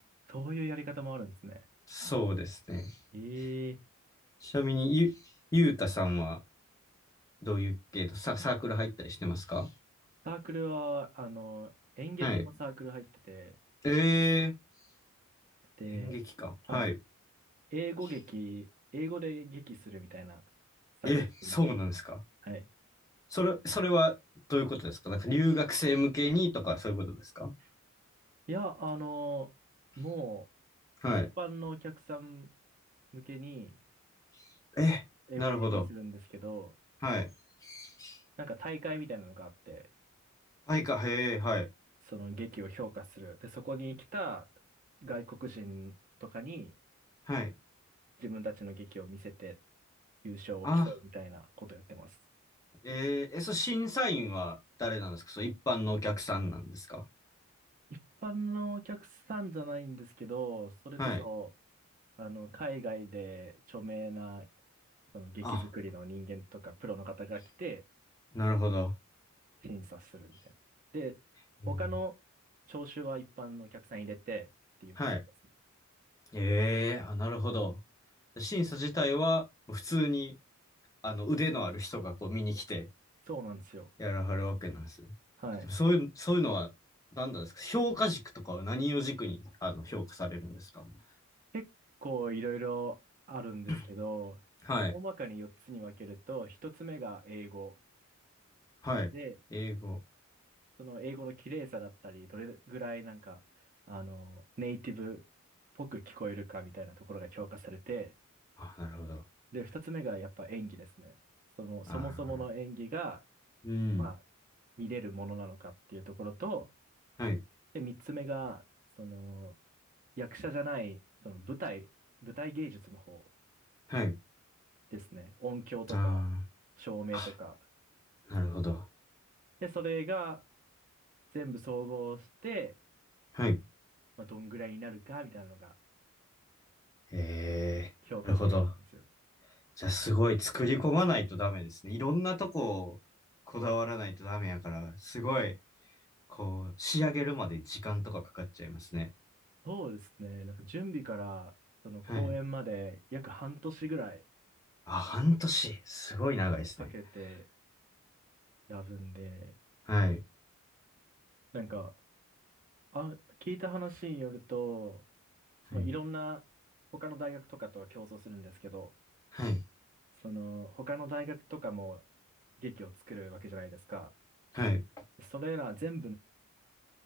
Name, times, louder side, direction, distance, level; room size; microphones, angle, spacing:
voice 1, 0.3-1.6 3.1-3.8 10.2-11.7 12.0-13.6 15.8-16.2 16.7-16.9 17.7-18.7 18.9-20.4 21.0-21.5 22.4-22.7 28.5-29.5 30.0-30.4 31.4-32.5 33.1-33.8 35.3-35.6 35.9-36.7 38.4-39.8 42.1-44.4 45.0-45.9 46.2-46.7 48.2-49.5 50.2-52.1 57.9-61.5 62.2-64.5 65.1-67.8 69.6-70.3 70.9-71.1 71.7-72.1 72.7-74.5 74.8-75.2 83.3-83.9 85.4-85.7 91.5-91.6 92.0-93.0 93.3-94.4 94.9-97.7 99.1-99.3 100.8-103.4 103.9-105.2 105.8-108.1 109.5-111.2 111.6-113.2 114.0-114.2 114.8-116.7 117.7-118.6 119.0-119.5 120.2-121.9 122.2-123.2 124.9-126.2 126.8-127.5 129.6-130.4 131.3-132.7 134.2-135.7 138.1-138.4 149.6-151.5 151.8-154.2 156.9-157.4 158.7-159.5 161.5-161.9 162.9-163.2 163.4-165.0 165.7-166.4 166.9-168.9 170.2-172.0 172.6-174.1 175.2-176.1, right 2 dB, 40° right, 0.4 m, -40 dB
voice 2, 1.9-3.0 4.4-6.4 7.4-9.7 12.2-12.4 13.8-14.5 15.9-16.9 21.0-22.2 23.3-24.1 24.5-27.5 31.0-31.3 34.7-35.0 35.4-35.8 37.0-37.3 37.6-38.2 40.7-41.7 47.3-47.5 50.6-50.9 52.8-57.0 61.0-61.2 65.4-65.6 68.3-68.9 75.0-75.2 76.3-77.8 78.4-80.3 81.0-82.9 84.0-85.0 85.7-86.7 87.2-88.2 88.4-90.9 93.7-93.8 94.6-94.9 98.8-99.1 99.5-100.0 108.6-109.2 111.9-112.2 113.6-114.1 117.2-117.4 123.9-124.1 125.9-126.4 127.1-127.3 128.3-128.8 133.3-133.6 137.1-137.9 138.2-138.7 139.8-142.9 143.5-145.5 146.3-149.1 152.0-152.3 154.9-156.9 159.9-160.2 165.7-165.9 169.3-169.6 174.5-174.8, left 1 dB, 15° left, 0.4 m, -31 dB
2.6 x 2.1 x 2.3 m
head